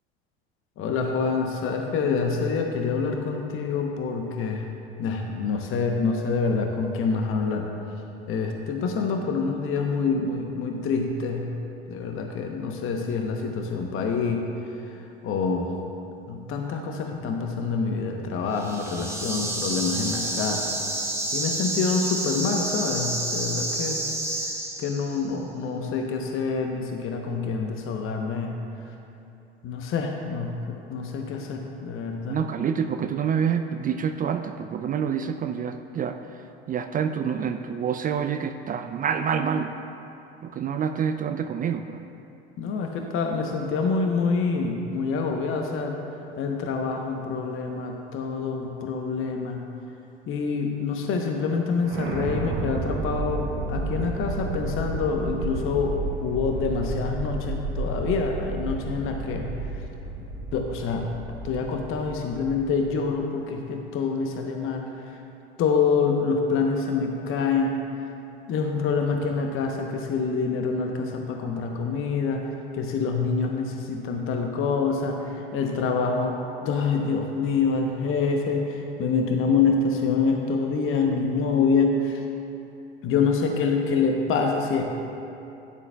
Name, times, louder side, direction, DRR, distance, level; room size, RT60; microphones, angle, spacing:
voice 1, 0.8-4.7 5.0-7.7 8.3-11.5 11.9-14.5 14.8-15.0 15.2-15.7 16.3-20.8 21.3-24.0 24.8-28.5 29.6-32.4 42.6-46.0 46.4-49.6 50.3-59.8 60.5-61.1 61.4-64.9 65.6-67.7 68.5-82.2 83.0-84.8, left 4 dB, 45° left, 3 dB, 0.9 m, -26 dB
sound 1, 18.5-25.2, right 2 dB, 10° right, 1.4 m, -29 dB
voice 2, 32.3-36.2 36.7-39.7 40.4-42.0, right 7 dB, 30° right, 7 dB, 0.4 m, -27 dB
sound 2, 51.8-62.9, right 2 dB, 80° right, 1.1 m, -32 dB
12.0 x 10.0 x 2.3 m, 2.8 s
hypercardioid pair, 75°, 31 cm